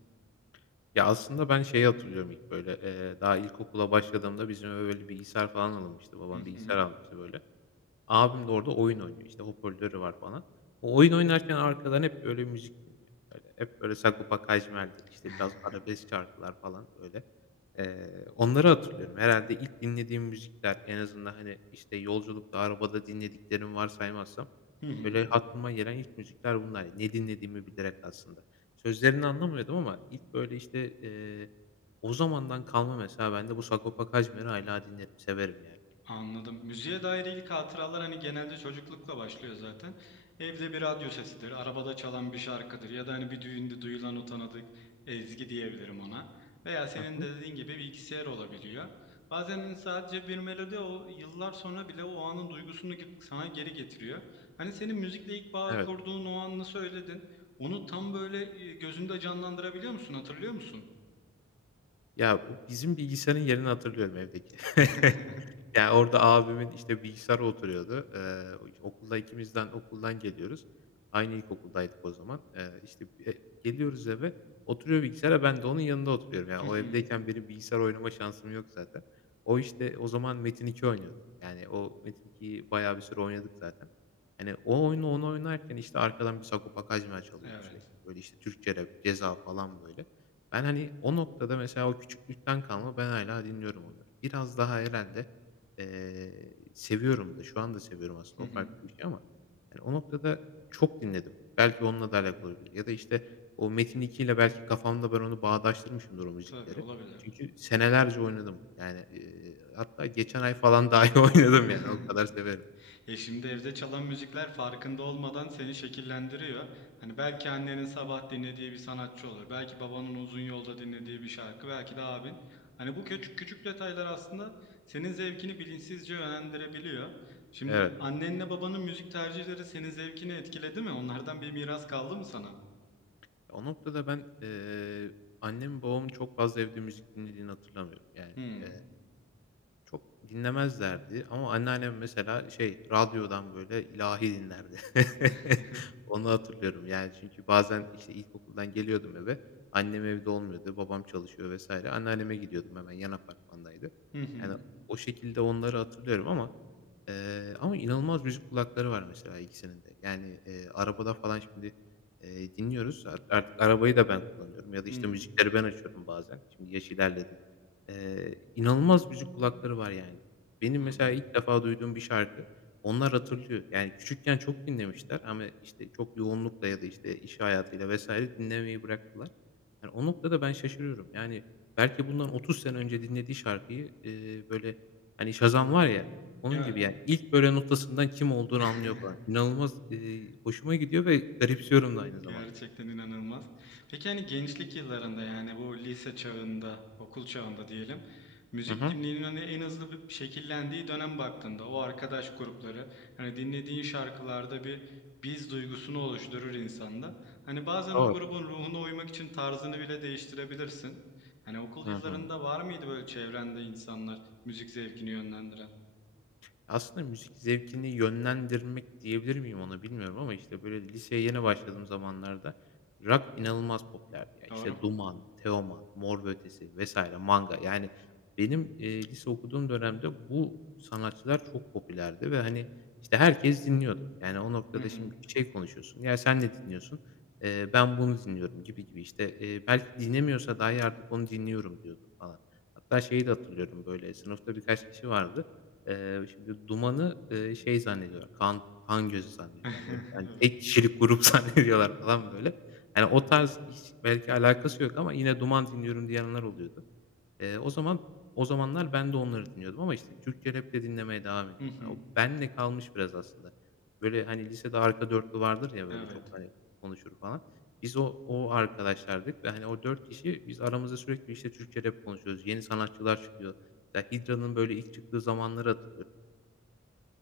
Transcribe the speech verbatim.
Ya, aslında ben şeyi hatırlıyorum ilk böyle, eee, daha ilkokula başladığımda bizim eve böyle bilgisayar falan alınmıştı. Hı Babam bilgisayar hı. almıştı böyle. Abim de orada oyun oynuyor, işte, hoparlörü var falan. O oyun oynarken arkadan hep böyle müzik dinliyor. Böyle, hep böyle Sagopa Kajmer'dir, işte, biraz arabesk şarkılar falan böyle. Eee, onları hatırlıyorum. Herhâlde ilk dinlediğim müzikler en azından, hani, işte, yolculukta, arabada dinlediklerimi varsaymazsam Hı hı. böyle aklıma gelen ilk müzikler bunlar. Ne dinlediğimi bilerek aslında. Sözlerini anlamıyordum ama ilk böyle, işte, eee, o zamandan kalma mesela bende bu Sagopa Kajmer'i hâlâ dinlerim, severim yani. Anladım. Müziğe dair ilk hatıralar, hani, genelde çocuklukla başlıyor zaten. Evde bir radyo sesidir, arabada çalan bir şarkıdır ya da, hani, bir düğünde duyulan o tanıdık ezgi diyebilirim ona veya Hı senin hı. de dediğin gibi bilgisayar olabiliyor. Bazen, hani, sadece bir melodi o yıllar sonra bile o anın duygusunu g sana geri getiriyor. Hani, senin müzikle ilk bağ Evet. kurduğun o anını söyledin. Onu tam böyle, eee, gözünde canlandırabiliyor musun, hatırlıyor musun? Ya, bu bizim bilgisayarın yerini hatırlıyorum evdeki. Ya, orada abimin, işte, bilgisayarı oturuyordu. Eee, okulda ikimizden okuldan geliyoruz. Aynı ilkokuldaydık o zaman. Eee, işte, eee, geliyoruz eve, oturuyor bilgisayara, ben de onun yanında oturuyorum. Yani, Hı o hı. evdeyken benim bilgisayar oynama şansım yok zaten. O, işte, o zaman Metin iki oynuyorduk. Yani, o Metin ikiyi bayağı bir süre oynadık zaten. Hani, o oyunu onu oynarken, işte, arkadan bir Sagopa Kajmer çalıyordu Evet. sürekli. Böyle, işte, Türkçe rap, Ceza falan böyle. Ben, hani, o noktada mesela o küçüklükten kalma ben hâlâ dinliyorum onları. Biraz daha herhâlde, eee, seviyorum da, şu anda seviyorum Hı aslında o hı. farklı bir şey ama, hani, o noktada çok dinledim. Belki onunla da alakalı olabilir ya da, işte, o Metin iki ile belki kafamda ben onu bağdaştırmışımdır o Tabii, müzikleri. olabilir. Çünkü senelerce oynadım. Yani, eee, hatta geçen ay falan dahi oynadım yani o kadar severim. Ya, şimdi evde çalan müzikler farkında olmadan seni şekillendiriyor. Hani, belki annenin sabah dinlediği bir sanatçı olur, belki babanın uzun yolda dinlediği bir şarkı, belki de abin. Hani, bu küçük küçük detaylar aslında senin zevkini bilinçsizce yönlendirebiliyor. Şimdi Evet. annenle babanın müzik tercihleri senin zevkini etkiledi mi? Onlardan bir miras kaldı mı sana? O noktada ben, eee, annemin babamın çok fazla evde müzik dinlediğini hatırlamıyorum. Yani, Hımm. eee çok dinlemezlerdi ama anneannem mesela şey, radyodan böyle ilahi dinlerdi. Onu hatırlıyorum. Yani çünkü bazen, işte, ilkokuldan geliyordum eve, annem evde olmuyordu, babam çalışıyor vesaire. Anneanneme gidiyordum, hemen yan apartmandaydı. Hı Yani hı. o şekilde onları hatırlıyorum ama, eee, ama inanılmaz müzik kulakları var mesela ikisinin de. Yani, eee, arabada falan şimdi, eee, dinliyoruz. Art artık arabayı da ben kullanıyorum ya da, işte, Hımm. müzikleri ben açıyorum bazen. Şimdi yaş ilerledi. Eee, inanılmaz müzik kulakları var yani. Benim mesela Anladım. ilk defa duyduğum bir şarkı, onlar hatırlıyor. Yani küçükken çok dinlemişler ama, işte, çok yoğunlukla ya da, işte, iş hayatıyla vesaire dinlemeyi bıraktılar. Yani o noktada ben şaşırıyorum. Yani belki bundan otuz sene önce dinlediği şarkıyı, eee, böyle, hani, Shazam var ya, onun Evet. gibi yani ilk böyle notasından kim olduğunu anlıyor falan. İnanılmaz, eee, hoşuma gidiyor ve garipsiyorum da aynı zamanda. Gerçekten inanılmaz. Peki, hani, gençlik yıllarında, yani, bu lise çağında, okul çağında diyelim, Hı müzik hı. kimliğinin, hani, en hızlı bir şekillendiği dönem baktığında, o arkadaş grupları, hani, dinlediğin şarkılarda bir biz duygusunu oluşturur insanda. Hani, bazen o Doğru. grubun ruhuna uymak için tarzını bile değiştirebilirsin. Hani, okul Hı hı. yıllarında var mıydı böyle çevrende insanlar müzik zevkini yönlendiren? Aslında müzik zevkini yönlendirmek diyebilir miyim ona bilmiyorum ama, işte, böyle, liseye yeni başladığım zamanlarda rock inanılmaz popülerdi. Ya, Doğru. işte, Duman, Teoman, Mor ve Ötesi vesaire Manga. Yani benim, eee, lise okuduğum dönemde bu sanatçılar çok popülerdi ve, hani, işte, herkes dinliyordu. Yani o Hı noktada hı. şimdi bir şey konuşuyorsun. "Ya, sen ne dinliyorsun?" Eee, "Ben bunu dinliyorum." gibi gibi, işte, eee, belki dinlemiyorsa dahi artık onu dinliyorum diyordu falan. Hatta şeyi de hatırlıyorum, böyle, sınıfta birkaç kişi vardı. Eee, şimdi Duman'ı, eee, şey zannediyorlar, Kaan Tangöz'ü zannediyorlar, böyle, hani, Evet. tek kişilik grup zannediyorlar falan böyle. Yani o tarz hiç belki alakası yok ama yine Duman dinliyorum diyenler oluyordu. Eee, o zaman o zamanlar ben de onları dinliyordum ama, işte, Türkçe rap de dinlemeye devam Hı ediyordum. Yani hı. o benle kalmış biraz aslında. Böyle, hani, lisede arka dörtlü vardır ya, böyle, çok, Evet. hani, konuşur falan. Biz o o arkadaşlardık ve, hani, o dört kişi biz aramızda sürekli, işte, Türkçe rap konuşuyoruz. Yeni sanatçılar çıkıyor. Ya, Hidra'nın böyle ilk çıktığı zamanları hatırlıyorum.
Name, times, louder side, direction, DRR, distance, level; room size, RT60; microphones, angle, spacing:
voice 1, 0.9-7.4 8.1-10.4 10.8-12.7 13.6-14.9 15.2-17.2 17.7-24.5 25.0-28.4 28.8-30.0 30.3-31.5 32.0-35.8 47.2-47.3 55.7-55.9 62.2-65.1 65.7-70.6 71.1-72.8 73.2-73.4 73.6-74.3 74.7-79.0 79.5-81.1 81.4-82.1 82.4-83.7 84.4-86.6 86.9-87.5 88.1-90.0 90.5-91.9 92.5-94.0 94.2-95.2 95.8-96.5 96.8-98.7 99.0-99.2 99.7-100.4 100.7-101.2 101.6-103.2 103.6-106.7 107.4-112.6 127.7-127.9 133.5-135.1 135.4-136.1 136.4-138.3 138.6-138.8 140.3-147.1 147.5-149.4 149.7-153.2 153.5-153.9 154.4-154.6 154.9-156.5 157.1-161.7 162.2-167.2 167.9-170.2 170.6-172.3 172.8-175.5 175.8-179.3 179.8-181.4 181.8-184.7 185.2-186.0 186.4-192.5 198.7-198.9 207.9-208.1 211.8-212.3 216.7-222.5 223.0-223.8 224.1-226.3 226.6-227.9 228.4-230.5 230.9-231.4 231.9-232.6 233.1-234.0 234.2-236.8 237.4-242.0 242.2-242.4 242.9-245.4 245.9-248.6 248.9-252.5 252.9-256.7 257.4-258.0 258.4-260.0 260.4-261.6 261.8-263.5 264.0-266.1 266.3-266.5 266.8-267.0 267.2-267.4 267.8-271.4 271.8-273.5 273.9-274.8 275.1-276.0, left 7 dB, 85° left, 20 dB, 0.4 m, -30 dB
voice 2, 6.3-6.8 15.2-15.8 24.8-25.2 36.0-57.2 57.6-60.8 64.8-65.1 76.6-77.0 87.4-87.7 98.4-98.7 106.5-107.2 111.7-112.0 112.8-124.5 124.9-132.5 138.4-138.8 145.3-145.4 145.7-145.8 154.1-154.6 164.9-165.3 170.8-171.1 186.5-186.8 188.6-189.2 192.3-214.2 214.4-215.7 224.5-224.8 234.7-235.1 249.6-250.5 261.6-262.0 265.9-266.2, left 3 dB, 60° left, 10 dB, 1.1 m, -38 dB
17.0 x 13.0 x 5.6 m, 1.5 s
head